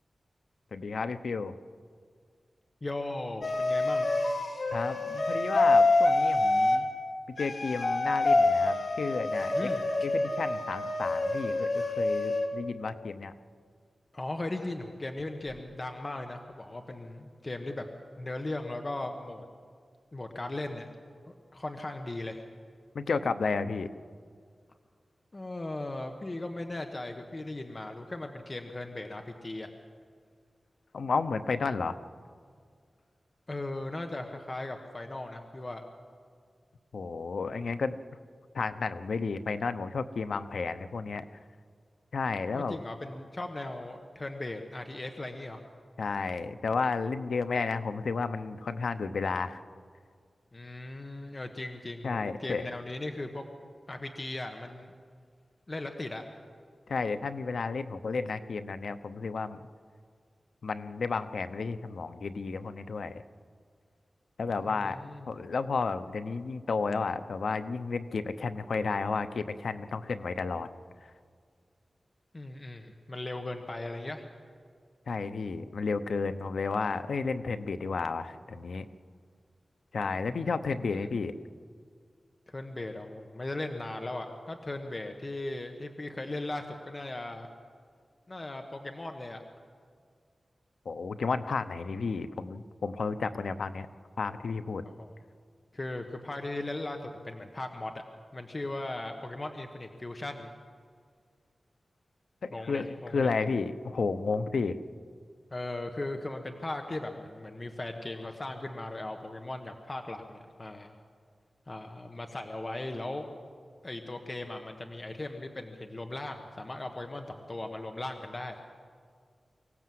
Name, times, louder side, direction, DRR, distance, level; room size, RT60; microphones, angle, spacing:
voice 1, 0.7-1.5 4.7-6.9 7.4-9.7 10.0-13.3 22.9-23.9 30.9-32.0 36.9-38.0 38.5-41.3 42.1-42.8 46.0-49.6 52.0-52.7 56.9-59.6 60.6-63.2 64.4-65.0 65.3-70.7 75.1-78.9 79.9-81.3 90.8-93.9 94.2-94.8 102.4-102.9 103.1-104.8, left 4 dB, 90° left, 10 dB, 0.8 m, -32 dB
voice 2, 2.8-4.1 9.5-9.8 14.1-17.8 18.2-19.4 20.1-20.9 21.3-22.4 25.3-29.7 33.5-35.8 42.5-45.6 50.5-53.4 53.9-54.9 55.7-56.2 64.7-65.3 72.3-74.3 80.3-80.9 82.5-87.5 88.3-89.4 94.8-95.1 95.7-98.0 98.3-100.5 102.5-103.3 105.5-111.0 111.7-113.3 113.8-118.6, left 2 dB, 30° left, 5 dB, 1.3 m, -38 dB
sound 1, 3.4-6.8 7.4-12.5, left 2 dB, 60° left, 2.8 m, -26 dB
24.5 x 17.0 x 7.8 m, 2.1 s
wide cardioid pair, 115°, 0 cm